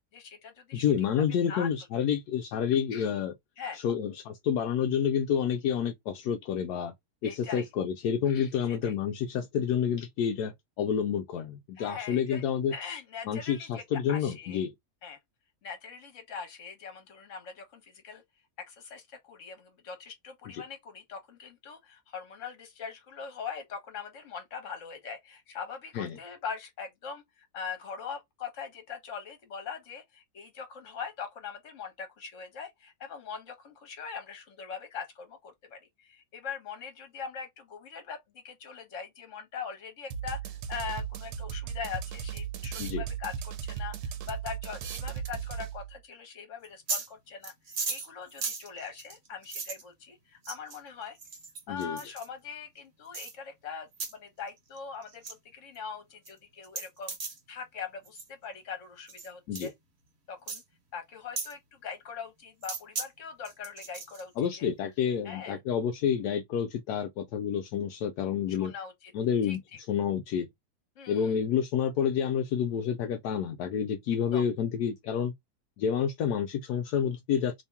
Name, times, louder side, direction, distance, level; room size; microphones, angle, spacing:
voice 1, 0.1-0.8 1.2-1.7 2.9-3.1 3.6-3.8 7.2-7.7 8.3-8.9 11.8-12.4 12.7-13.8 14.1-14.6 15.0-15.2 15.6-18.2 18.7-51.2 51.7-57.2 57.5-59.7 60.3-60.6 60.9-64.7 65.2-65.6 68.5-69.1 69.4-69.8 71.0-71.3 74.3-74.4, left 6 dB, 55° left, 1.4 m, -42 dB
voice 2, 0.7-3.3 3.7-6.9 7.2-12.7 13.3-14.7 20.5-20.6 25.9-26.2 42.8-43.0 51.7-52.0 59.5-59.7 64.4-68.7 69.1-69.6 69.9-70.5 71.1-75.3 75.8-77.6, left 8 dB, 80° left, 1.1 m, -29 dB
sound 1, 40.1-46.0, right 8 dB, 75° right, 1.2 m, -36 dB
sound 2, 46.6-47.1 47.4-49.8 50.4-50.8 51.2-52.3 53.1-53.3 53.9-54.1 54.5-54.8 55.0-55.3 55.7-55.8 56.3-56.4 56.6-57.4 58.0-58.3 59.1-59.3 59.6-59.7 60.5-60.6 61.4-61.5 62.6-63.1 63.4-64.2, right 4 dB, 45° right, 1.3 m, -36 dB
3.0 x 2.8 x 3.4 m
omnidirectional pair, 1.7 m